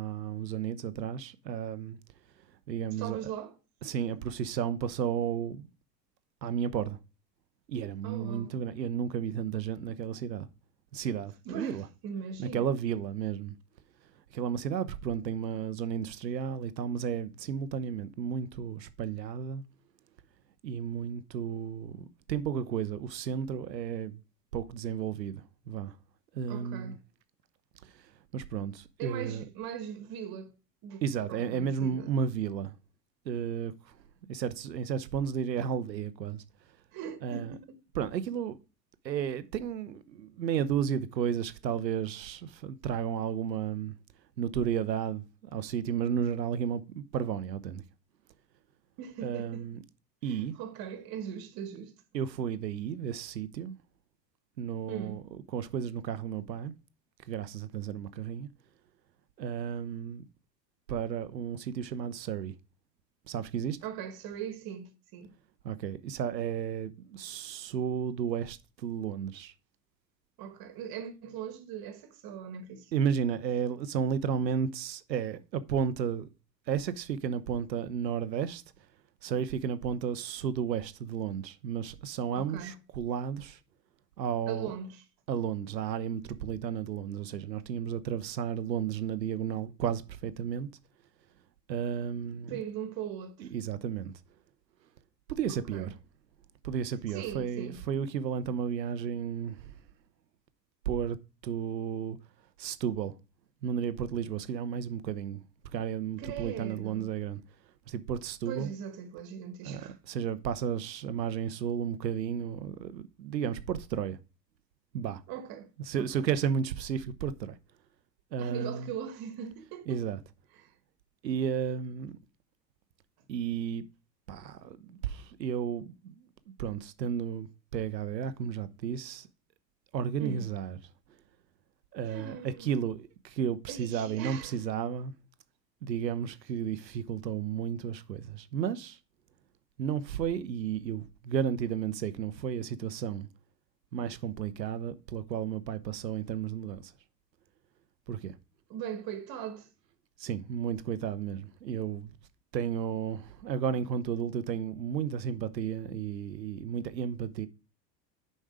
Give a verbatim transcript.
há uns anos atrás. Um, digamos, Estavas lá? Sim, a procissão passou à minha porta. E era oh, muito grande. Eu nunca vi tanta gente naquela cidade. Cidade, vila. Imagina. Naquela vila mesmo. Aquilo é uma cidade porque pronto, tem uma zona industrial e tal, mas é simultaneamente muito espalhada e muito... Tem pouca coisa. O centro é pouco desenvolvido. Vá. Um, ok. Mas pronto. É uh, mais, mais vila. Exato, é, é mesmo cidade. Uma vila. Uh, em, certos, em certos pontos diria aldeia quase. Uh, pronto, aquilo é, tem meia dúzia de coisas que talvez tragam alguma notoriedade ao sítio, mas no geral aqui é uma parvónia autêntica. Um, e ok, é justo, é justo. Eu fui daí, desse sítio, no, hum. com as coisas no carro do meu pai, que graças a Deus era uma carrinha, um, para um sítio chamado Surrey. Sabes que existe? Ok, Surrey, sim, sim. Ok, isso é sudoeste de Londres. Ok, é muito longe de Essex ou nem precisa? Imagina, é, são literalmente, é a ponta, Essex fica na ponta nordeste, Surrey fica na ponta sudoeste de Londres, mas são ambos okay. colados ao, a Londres. a Londres, à área metropolitana de Londres, ou seja, nós tínhamos de atravessar Londres na diagonal quase perfeitamente. Um, Para ir de um para o outro. Exatamente. Podia ser okay. pior. Podia ser pior. Sim, foi, sim. foi o equivalente a uma viagem Porto-Setúbal. Não diria Porto-Lisboa, se calhar mais um bocadinho, porque a área metropolitana é. de Londres é grande. Mas tipo Porto-Setúbal, pois, exato, é gigantesco. Uh, seja, passas a margem sul um bocadinho, uh, digamos, Porto-Troia. Bah. Ok. Se, se eu quero ser muito específico, Porto-Troia. Uh, a nível de quilómetro. Exato. E, uh, e pá, eu, pronto, tendo P H D A, como já te disse, organizar uh, aquilo que eu precisava e não precisava, digamos que dificultou muito as coisas. Mas não foi, e eu garantidamente sei que não foi a situação mais complicada pela qual o meu pai passou em termos de mudanças. Porquê? Bem, coitado. Sim, muito coitado mesmo. Eu tenho, agora enquanto adulto, eu tenho muita simpatia e, e muita empatia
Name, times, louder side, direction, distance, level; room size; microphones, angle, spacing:
voice 1, 0.0-2.0 2.7-3.2 3.8-5.7 6.4-7.0 7.7-10.5 10.9-11.9 12.4-13.6 14.3-19.6 20.6-24.2 24.5-25.9 26.3-27.0 27.8-29.4 31.0-32.7 33.2-34.0 34.3-36.4 37.2-37.5 38.0-38.6 39.0-43.9 44.4-45.2 45.5-47.8 49.2-49.8 50.2-50.6 52.1-53.8 54.6-55.2 55.5-56.7 57.3-58.5 59.4-60.2 60.9-62.5 63.3-63.8 65.6-69.5 72.9-76.3 76.7-78.6 79.2-83.6 84.2-84.7 85.3-90.7 91.7-92.6 93.4-94.1 95.3-95.9 96.6-99.7 100.9-101.2 101.4-102.2 102.6-103.1 103.6-105.4 105.7-107.4 107.9-108.7 109.7-114.2 114.9-115.2 115.9-117.6 118.3-118.9 119.9-120.2 121.2-122.1 123.3-123.8 124.3-126.3 126.6-129.3 129.9-130.8 131.9-135.1 135.8-139.0 139.8-143.3 143.9-146.9 148.1-148.3 150.2-152.1 152.5-157.5, right 8 dB, 85° right, 0.8 m, -33 dB
voice 2, 3.0-3.5 8.0-8.5 11.4-12.6 26.5-27.0 29.0-30.5 30.8-31.0 31.3-32.1 36.9-37.8 49.0-49.7 50.3-51.9 54.9-55.2 63.8-65.3 70.4-72.9 82.3-82.8 84.5-85.0 92.5-93.5 95.5-95.9 97.1-97.8 106.2-107.1 108.5-110.0 115.3-115.7 116.0-116.1 118.4-120.0 120.6-120.7 130.2-130.5 132.1-132.7 133.7-134.6 148.7-149.7, right 8 dB, 45° right, 1.6 m, -40 dB
6.5 x 5.4 x 4.9 m
hypercardioid pair, 80°, 50 cm